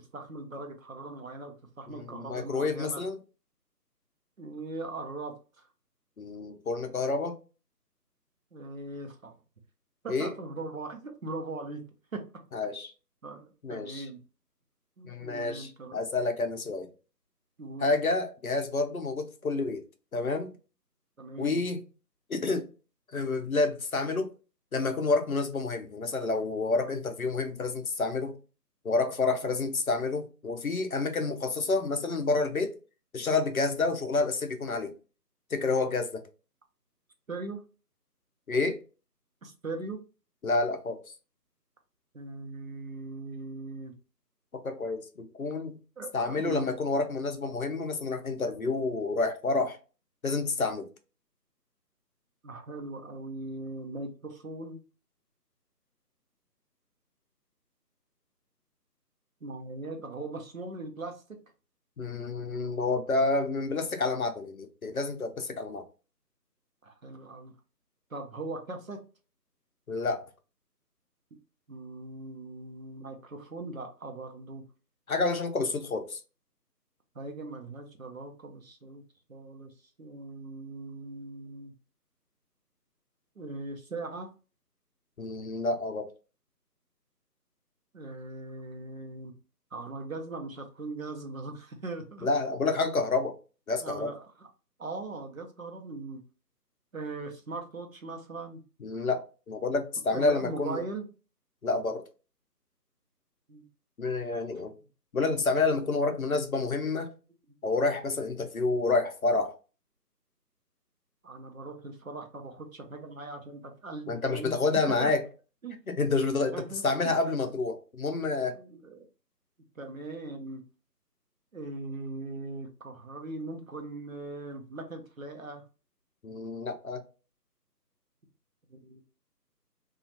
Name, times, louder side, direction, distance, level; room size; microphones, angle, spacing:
voice 1, 0.1-3.0 4.4-5.7 8.5-9.3 10.0-11.8 12.1-12.4 13.2-14.2 15.0-16.0 17.6-17.9 21.2-21.6 29.4-29.5 37.3-37.6 39.4-40.0 42.1-44.0 46.0-46.7 52.4-54.8 59.4-61.4 66.8-67.5 68.1-69.0 71.7-74.6 77.1-79.0 79.3-79.7 80.0-81.7 83.4-84.3 87.9-89.3 89.7-92.3 93.8-94.5 94.8-96.2 96.9-98.6 100.1-101.1 103.5-103.7 104.3-104.8 111.2-114.5 115.0-115.1 115.6-115.8 116.5-116.8 118.5-119.1 119.8-120.6 121.5-125.6 128.7-129.0, right 3 dB, 55° right, 0.7 m, -40 dB
voice 2, 1.9-3.2 6.2-7.4 10.1-10.3 12.5-12.9 13.6-14.0 15.0-16.9 17.8-19.8 20.1-20.5 21.4-21.8 22.3-22.7 23.1-24.3 24.7-28.3 28.8-32.8 33.1-34.9 35.5-36.2 38.5-38.8 40.4-41.0 44.6-45.8 46.1-49.8 50.2-50.9 62.0-65.8 69.9-70.2 75.1-76.2 85.2-86.1 92.2-93.4 93.7-94.1 98.8-100.8 101.6-102.0 104.0-104.7 105.1-107.1 107.6-109.6 114.1-115.2 115.9-116.5 116.8-118.6 126.2-127.0, left 3 dB, 60° left, 0.6 m, -29 dB
3.0 x 2.4 x 2.7 m
figure-of-eight pair, 175°, 49 cm